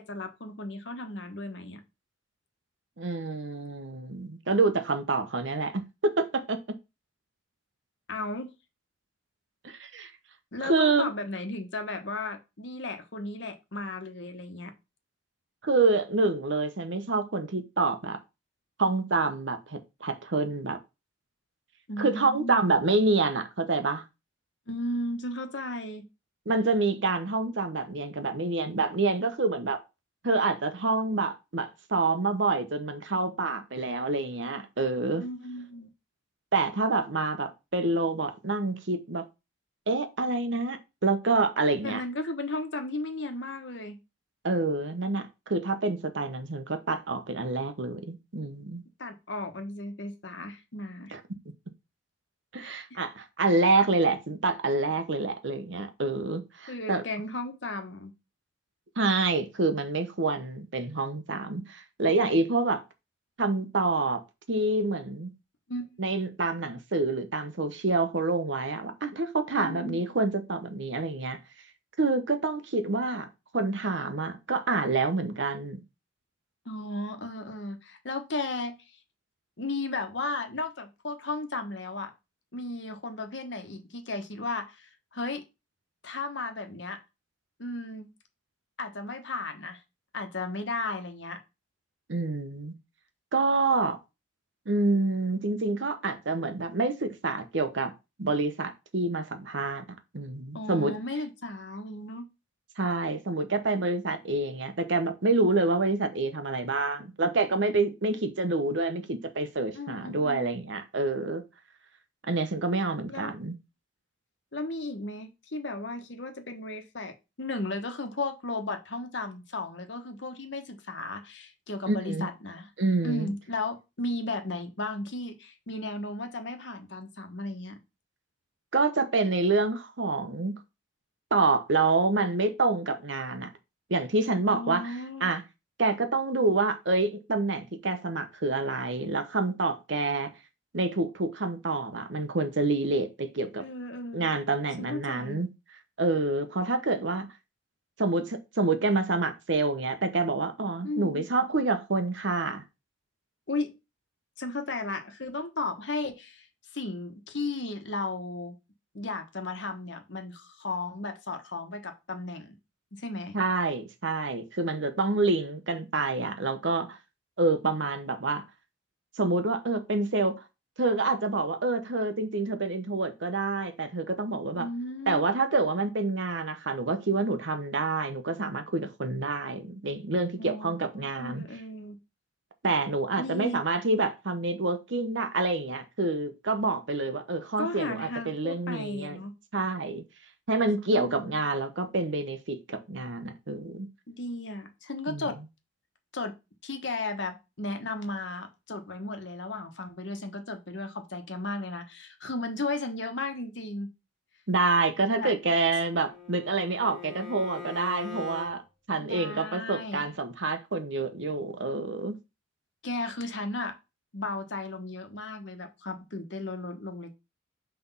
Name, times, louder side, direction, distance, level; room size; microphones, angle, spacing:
voice 1, 0.0-1.8 8.1-8.5 10.5-14.7 21.9-22.6 24.7-26.0 35.2-35.9 41.8-44.0 49.0-51.1 52.6-53.0 56.7-58.1 65.7-66.0 69.6-70.0 76.6-78.7 79.6-82.1 82.5-85.4 86.0-87.0 87.6-88.1 88.8-89.8 90.1-91.4 100.5-102.3 109.7-110.5 113.1-113.3 114.5-122.7 123.0-127.8 134.5-135.3 143.6-144.3 144.8-145.4 150.8-151.3 153.5-153.7 154.4-156.5 156.7-158.6 158.9-162.6 162.9-163.3 174.5-175.2 180.4-182.0 183.2-183.6 187.6-189.3 190.9-191.3 194.1-195.4 196.1-196.3 196.6-203.9 205.1-205.3 209.0-210.0 212.8-213.7 214.1-217.2, left 2 dB, 65° left, 1.2 m, -35 dB
voice 2, 3.0-6.6 9.6-10.1 10.6-11.1 15.6-18.2 18.8-20.8 22.0-24.0 26.5-29.8 30.2-35.2 36.5-39.3 39.9-42.0 44.4-48.8 51.1-51.2 52.5-57.0 59.0-62.8 63.4-64.2 64.5-65.3 66.0-71.4 72.0-73.3 73.5-75.8 92.1-92.7 93.3-94.0 94.7-97.9 98.2-99.9 100.1-100.9 102.8-111.4 112.3-113.6 121.9-122.3 122.8-123.3 128.7-130.5 131.3-133.5 133.9-135.4 135.8-140.3 140.7-143.6 144.1-145.5 146.0-147.3 148.0-152.6 163.3-167.0 167.4-168.4 169.2-170.3 170.8-174.7 175.1-181.4 182.6-189.2 189.5-190.0 190.5-193.9 195.1-195.3 204.5-208.6 208.9-212.1, right 3 dB, 75° right, 1.0 m, -27 dB
Bowed string instrument, 205.4-208.6, left 6 dB, ahead, 1.2 m, -42 dB
6.0 x 3.4 x 5.5 m
head